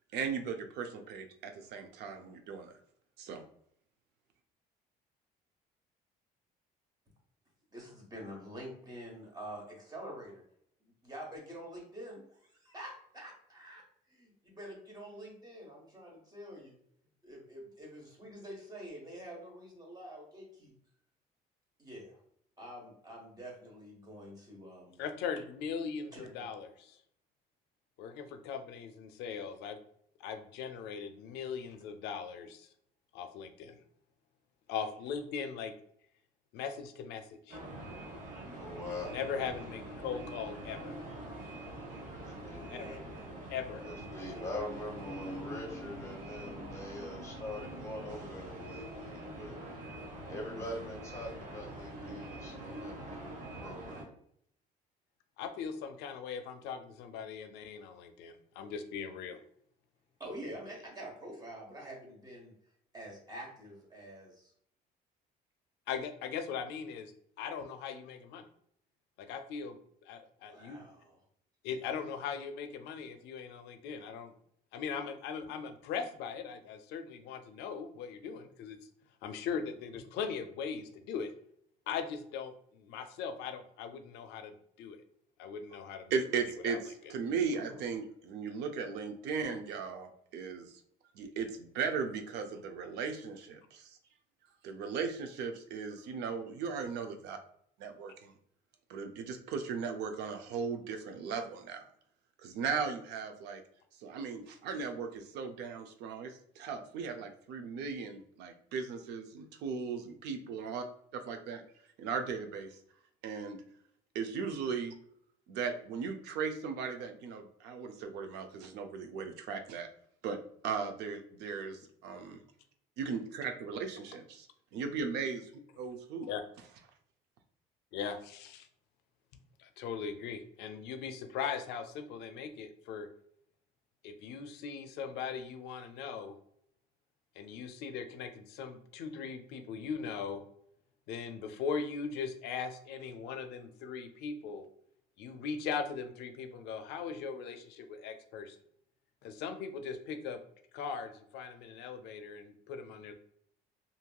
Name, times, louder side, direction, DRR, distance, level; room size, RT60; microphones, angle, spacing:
voice 1, 0.1-2.7 3.2-3.4 86.1-90.8 91.2-94.0 94.6-97.4 97.8-98.3 98.9-101.8 102.4-103.6 104.0-110.8 111.1-111.6 112.0-112.7 113.2-113.6 114.1-114.9 115.5-119.9 120.2-120.4 120.6-122.4 123.0-124.5 124.7-125.5 125.8-126.3, right 5 dB, 85° right, 6 dB, 0.5 m, -37 dB
voice 2, 7.7-10.4 10.8-13.8 14.1-16.8 17.2-20.7 21.8-22.2 22.6-25.0 26.1-26.5 42.5-43.3 60.2-62.5 62.9-64.5 70.5-71.2 71.9-72.0, right 1 dB, 25° right, -1 dB, 1.1 m, -47 dB
voice 3, 25.0-27.0 28.0-29.8 30.2-32.7 33.1-33.8 34.7-35.7 36.5-37.6 39.1-41.0 42.7-43.0 43.5-43.9 55.4-59.4 65.9-67.1 67.4-68.4 69.2-70.8 71.6-74.3 74.7-78.8 79.2-81.3 81.9-85.0 85.4-86.1 86.6-86.8 126.3-126.4 127.9-128.7 129.6-133.1 134.0-136.4 137.4-140.4 141.1-144.7 145.2-148.6 149.2-150.4 150.7-153.1, left 6 dB, 85° left, 8 dB, 0.4 m, -39 dB
sound 1, 37.5-54.0, right 1 dB, 50° right, 1.0 m, -44 dB
voice 4, 38.5-39.1 42.1-42.7 43.8-49.6 50.2-53.4 53.6-54.1, left 1 dB, 15° left, 1 dB, 0.9 m, -43 dB
2.9 x 2.6 x 2.2 m, 0.67 s
cardioid pair, 110°, 17 cm